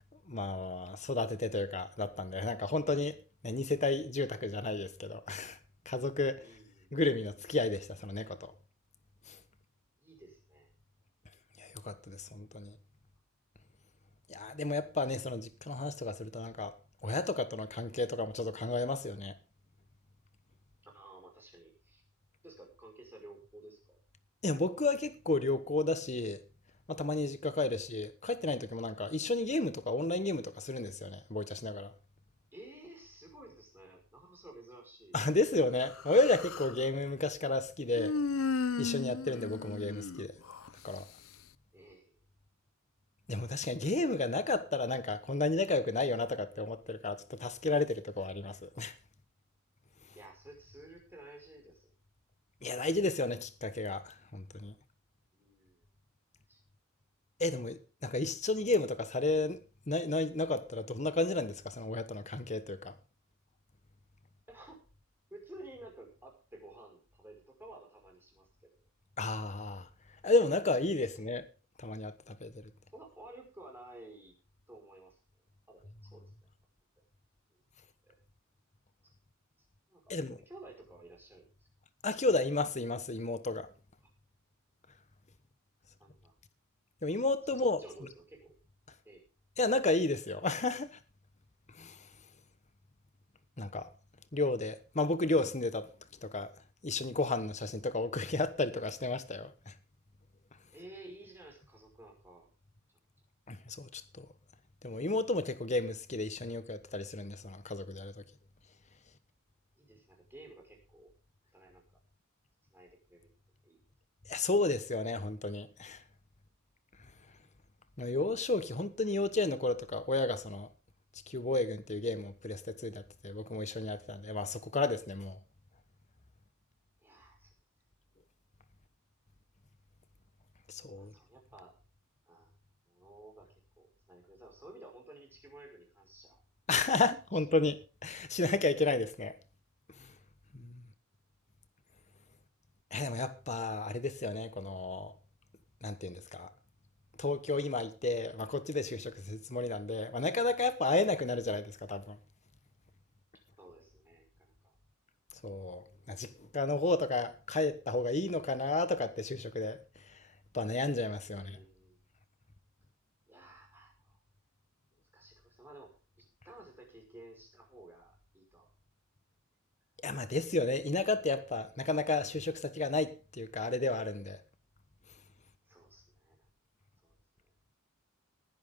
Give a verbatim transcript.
まあ育ててというかだったんで、なんか本当に、ね、に世帯住宅じゃないですけど家族ぐるみの付き合いでした、その猫と。いいですね。いや、よかったです、本当に。いやーでもやっぱね、その実家の話とかするとなんか親とかとの関係とかもちょっと考えますよね。ああ、まあ確かに。どうですか、関係性は良好ですか？いや、僕は結構良好だし、まあ、たまに実家帰るし、帰ってない時もなんか一緒にゲームとかオンラインゲームとかするんですよね、ボイチャしながら。ええー、すごいですね。なかなかそれは珍しい。あ、ですよね。親が結構ゲーム昔から好きで、一緒にやってるんで僕もゲーム好きで。だから、えでも確かにゲームがなかったらなんかこんなに仲良くないよなとかって思ってるから、ちょっと助けられてるところはあります。ー、いや、それツールって大事です。いや、大事ですよね、きっかけが。本当に。うん。え、でも、なんか一緒にゲームとかされな、な、なかったらどんな感じなんですか、その親との関係というか。普通になんか会ってご飯食べるとかはたまにしますけど、あーあ、でも仲いいですね。たまに会って食べてるって。そんな悪くはないと思いますね。ただ、そうですね。なんか、え、でも、兄弟とかはいらっしゃるんですか？あ、兄弟います、います、妹が。なんだ、でも妹も、そ長女ですか結構。えいや、仲いいですよ。なんか、寮で、まあ僕寮住んでた時とか、一緒にご飯の写真とか送り合ったりとかしてましたよ。ええー、いいじゃないですか、家族なんか。めちゃめちゃ。そう、ちょっと。でも妹も結構ゲーム好きで一緒によくやってたりするんです、その家族でやるとき。いいです。なんかゲームが結構、お互いなんか、繋いでくれるっていいですいや、そうですよね、本当に。幼少期、本当に幼稚園の頃とか、親がその、地球防衛軍っていうゲームをプレステツーでやってて、僕も一緒にやってたんで、まあそこからですね、もね。いやう。そう。ー、やっぱ、あ、物が結構繋いでくれた。そういう意味では本当に地球防衛軍に感謝。本当にしなきゃいけないですね。え、でもやっぱ、あれですよね、この、なんていうんですか。東京今いて、まあ、こっちで就職するつもりなんで、まあ、なかなかやっぱ会えなくなるじゃないですか、多分。そうですね、なかなか。そう。まあ実家の方とか帰った方がいいのかなとかって就職で、やっぱ悩んじゃいますようーね。ん。いやー、まあ、でも難しいところです。まあでも、一旦は絶対経験した方がいいとは思いや、まあですよね。田舎ってやっぱなかなか就職先がないっていうか、あれではあるんで。ます。そうですね。そうですね。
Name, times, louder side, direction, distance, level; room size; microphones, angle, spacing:
voice 1, 0.3-3.2 3.4-5.6 5.8-6.4 6.9-8.5 9.3-9.4 11.6-12.8 14.3-19.3 24.4-26.4 26.9-31.9 35.1-38.1 38.8-40.4 40.8-41.1 43.3-48.9 52.6-54.7 57.4-62.9 69.2-69.9 70.2-71.5 71.8-72.7 80.1-80.4 82.0-83.7 87.0-87.8 89.6-91.0 91.8-92.1 93.6-93.9 94.3-95.9 96.2-96.5 96.8-99.7 103.5-104.3 104.8-108.2 114.3-116.0 118.0-120.7 121.3-125.4 130.7-131.1 136.7-139.4 140.0-140.1 140.5-140.9 142.9-145.1 145.8-146.5 147.2-152.2 155.4-159.8 160.5-161.6 170.0-174.4, left 3 dB, 35° left, 1.2 m, -32 dB
voice 2, 6.4-7.0 10.0-10.7 20.9-22.0 22.4-24.0 27.7-27.8 32.5-35.2 41.7-42.2 50.1-51.9 55.3-55.9 56.5-56.6 64.5-64.8 65.3-68.8 72.9-74.3 74.7-75.2 75.7-76.3 78.1-78.2 79.0-79.2 79.9-80.2 80.5-81.5 86.0-86.3 87.8-88.5 89.0-89.2 100.7-102.5 109.8-111.1 111.5-111.8 112.7-113.3 113.6-113.8 127.0-127.5 130.9-131.8 132.3-132.5 132.9-136.4 153.6-154.7 161.3-162.0 163.3-164.2 165.1-168.7 175.7-176.5 177.0-177.1, right 2 dB, 10° right, 5.6 m, -54 dB
Human voice, 35.8-36.8 37.9-40.7, left 4 dB, 80° left, 0.6 m, -35 dB
19.5 x 10.5 x 3.8 m
head